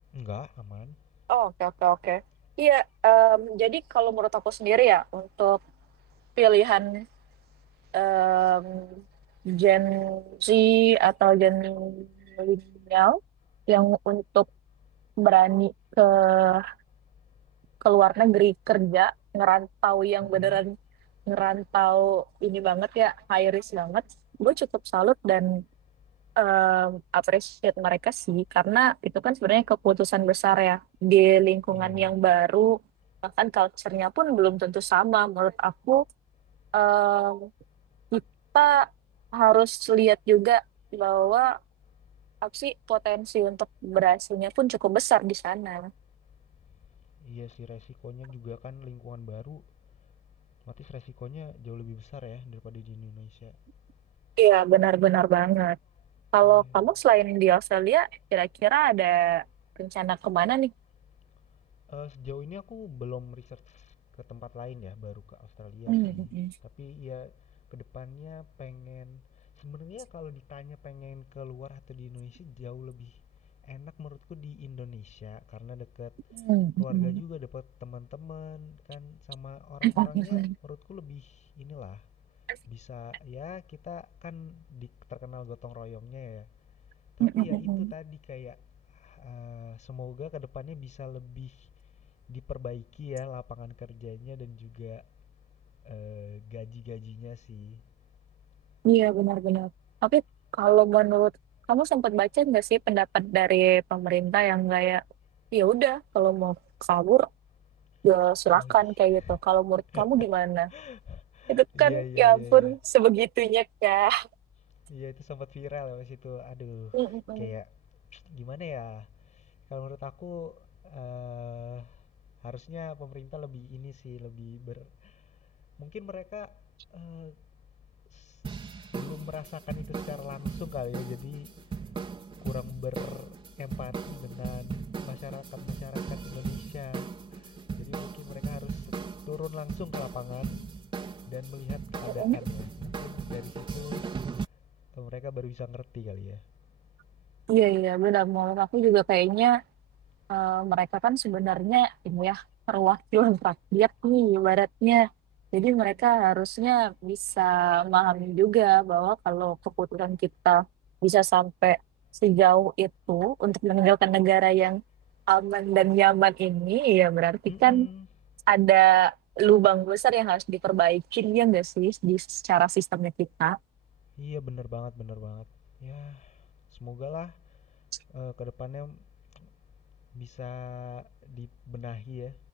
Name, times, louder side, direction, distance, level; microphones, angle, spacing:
voice 1, 0.1-1.0 20.2-20.6 31.7-32.1 47.2-49.6 50.7-53.6 56.4-56.7 61.9-63.9 64.3-66.3 66.8-67.3 67.7-69.2 69.6-73.2 73.7-76.1 76.8-82.0 82.7-86.5 87.2-88.6 88.9-91.7 92.3-95.0 95.9-97.8 108.5-109.4 109.9-110.1 110.7-112.8 114.9-117.7 118.1-122.0 122.4-125.2 125.8-126.6 126.9-127.4 128.1-128.4 128.9-131.5 132.4-138.9 139.3-140.7 141.3-144.0 144.9-146.4 167.5-168.1 174.2-175.4 175.8-176.4 176.7-177.4 178.1-179.0 179.4-179.5 180.1-182.4, left 8 dB, 45° left, 6.8 m, -41 dB
voice 2, 1.3-2.2 2.6-5.6 6.4-7.1 7.9-9.0 9.4-12.1 12.4-12.6 12.9-13.2 13.7-14.4 15.2-16.7 17.8-20.8 21.3-24.0 24.4-24.7 24.9-25.6 26.4-32.8 33.2-36.0 36.7-37.5 38.1-38.2 38.5-38.9 39.3-40.6 40.9-41.6 42.4-45.9 54.4-55.8 56.3-59.4 59.8-60.7 65.9-66.5 76.4-77.2 79.8-80.5 87.2-87.9 98.8-99.7 100.0-100.2 100.6-101.3 101.7-105.0 105.5-106.6 106.9-107.3 108.0-110.7 111.5-114.3 116.9-117.5 142.2-142.4 147.5-149.6 150.3-152.4 152.7-155.1 155.5-160.2 160.4-160.7 161.0-161.8 162.2-164.8 165.3-167.9 168.5-173.6, right 14 dB, 70° right, 1.1 m, -22 dB
live groove big room drums, 128.4-144.5, right 5 dB, 30° right, 3.9 m, -38 dB
cardioid pair, 110°, 17 cm